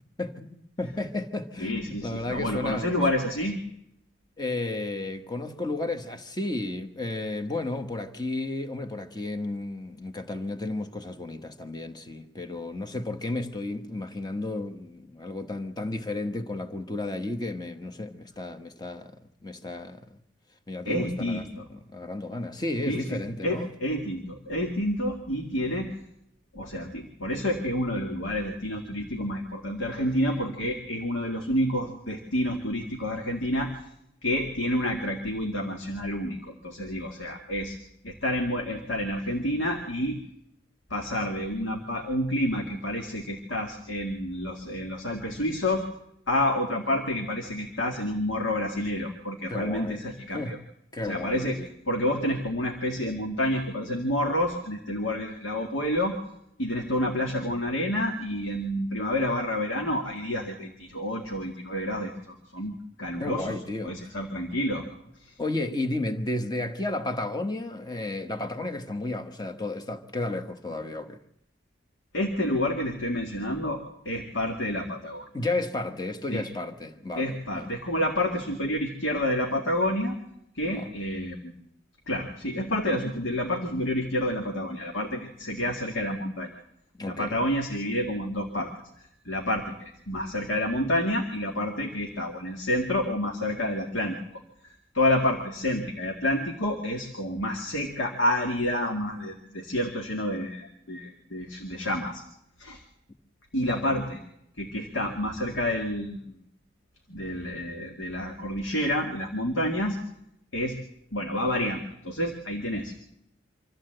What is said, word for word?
Sí, sí, La sí. verdad Está que bueno. ¿Conocés suena... lugares así? Eh, conozco lugares así. Eh, bueno, por aquí, hombre, por aquí en, en Cataluña tenemos cosas bonitas también, sí, pero no sé por qué me estoy imaginando algo tan, tan diferente con la cultura de allí que me, no sé, me está, me está, me está, ya te digo, me Es están agas- distinto. agarrando ganas. Sí, es Sí, sí, diferente, es, ¿no? es distinto. Es distinto y tiene, o sea, ti- por eso es que es uno de los lugares, destinos turísticos más importantes de Argentina, porque es uno de los únicos destinos turísticos de Argentina que tiene un atractivo internacional único. Entonces digo, o sea, es estar en, Bue- estar en Argentina y pasar de una pa- un clima que parece que estás en los, en los Alpes suizos a otra parte que parece que estás en un morro brasilero, porque Qué realmente guay. ese es el cambio. O Qué sea, guay. parece, porque vos tenés como una especie de montañas que parecen morros en este lugar que es Lago Pueblo, y tenés toda una playa con arena, y en primavera barra verano hay días de veintiocho, veintinueve grados, que son Qué guay, calurosos, tío. puedes estar tranquilo. Oye, y dime, desde aquí a la Patagonia, eh, la Patagonia que está muy, a- o sea, todo, está, queda lejos todavía, ¿o qué? Este lugar que te estoy mencionando es parte de la Patagonia. Ya es parte, esto ya es Sí, parte. Vale, es parte. Es como la parte superior izquierda de la Patagonia, que, vale. eh, claro, sí, es parte de la, de la parte superior izquierda de la Patagonia, la parte que se queda cerca de la montaña. La Ok, Patagonia se divide como en dos partes. La parte que es más cerca de la montaña y la parte que está o en el centro o más cerca del Atlántico. Toda la parte céntrica y Atlántico es como más seca, árida, más de, desierto lleno de, de, de, de llamas. Y la parte que, que está más cerca del, del, eh, de la cordillera, de las montañas, es, bueno, va variando. Entonces ahí tenés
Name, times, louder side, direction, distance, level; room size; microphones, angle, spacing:
voice 1, 0.2-3.0 4.4-19.2 19.4-20.2 20.7-23.7 49.5-50.0 50.3-50.6 50.9-51.7 63.2-64.2 65.4-71.2 75.3-77.8 80.6-80.9 86.9-87.4 103.7-103.8, left 2 dB, 20° left, 1.1 m, -33 dB
voice 2, 1.6-3.6 20.9-21.5 22.8-26.0 26.5-33.9 34.2-37.8 38.0-40.2 40.9-45.9 46.3-50.6 51.0-51.6 51.9-56.1 56.6-63.6 63.8-64.9 65.2-65.4 72.1-75.3 76.3-76.4 77.2-80.2 80.5-81.5 82.1-86.5 87.1-88.7 89.3-94.2 94.6-102.2 102.6-102.8 103.5-104.2 104.6-106.4 107.1-110.0 110.5-110.8 111.1-113.1, left 1 dB, 85° left, 2.0 m, -29 dB
25.5 x 14.0 x 7.8 m
head